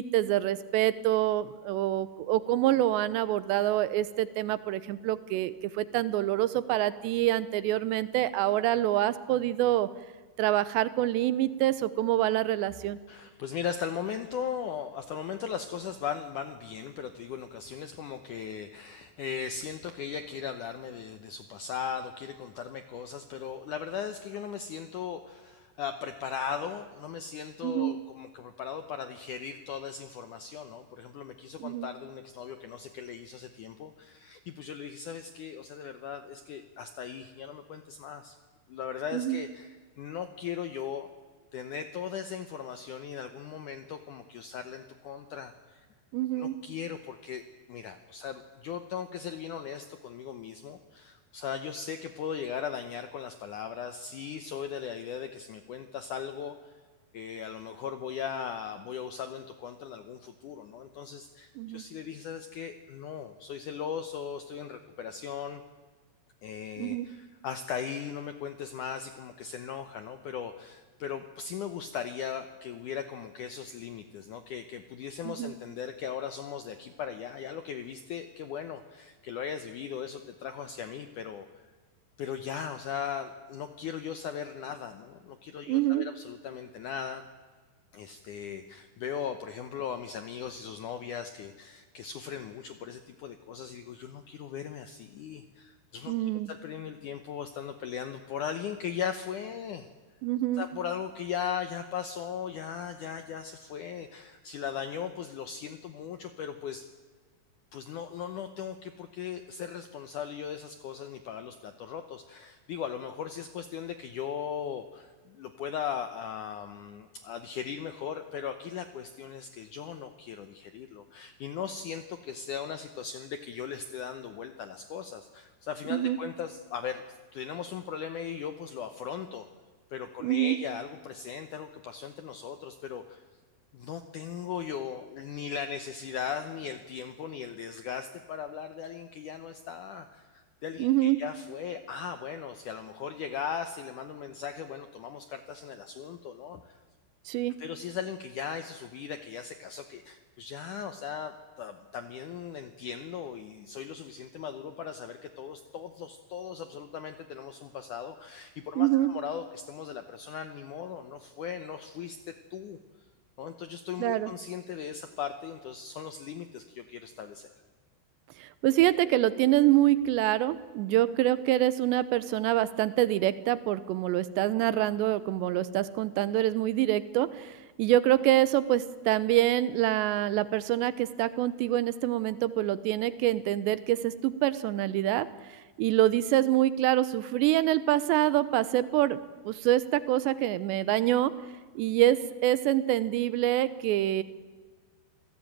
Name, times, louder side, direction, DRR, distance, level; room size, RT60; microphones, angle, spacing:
voice 1, 0.0-9.9 10.4-13.0 27.6-28.0 31.6-31.9 39.1-39.4 46.1-46.6 61.6-61.8 66.8-67.1 75.3-75.5 85.7-86.1 96.1-96.5 100.2-100.7 125.9-126.2 130.2-130.6 140.8-141.2 147.3-147.6 158.8-159.1 164.0-164.3 168.4-189.2 189.4-191.3 191.8-194.2, right 14 dB, 85° right, 15 dB, 3.1 m, -26 dB
voice 2, 13.1-38.4 38.7-41.1 41.5-45.9 46.3-47.4 47.7-56.7 57.1-65.6 66.4-81.6 82.2-87.2 87.9-96.1 96.5-99.9 100.6-106.9 107.7-129.5 129.9-133.2 133.7-146.8 147.6-162.8 163.4-167.5, left 8 dB, 75° left, 9 dB, 1.8 m, -38 dB
27.0 x 17.0 x 9.0 m, 1.4 s
omnidirectional pair, 4.9 m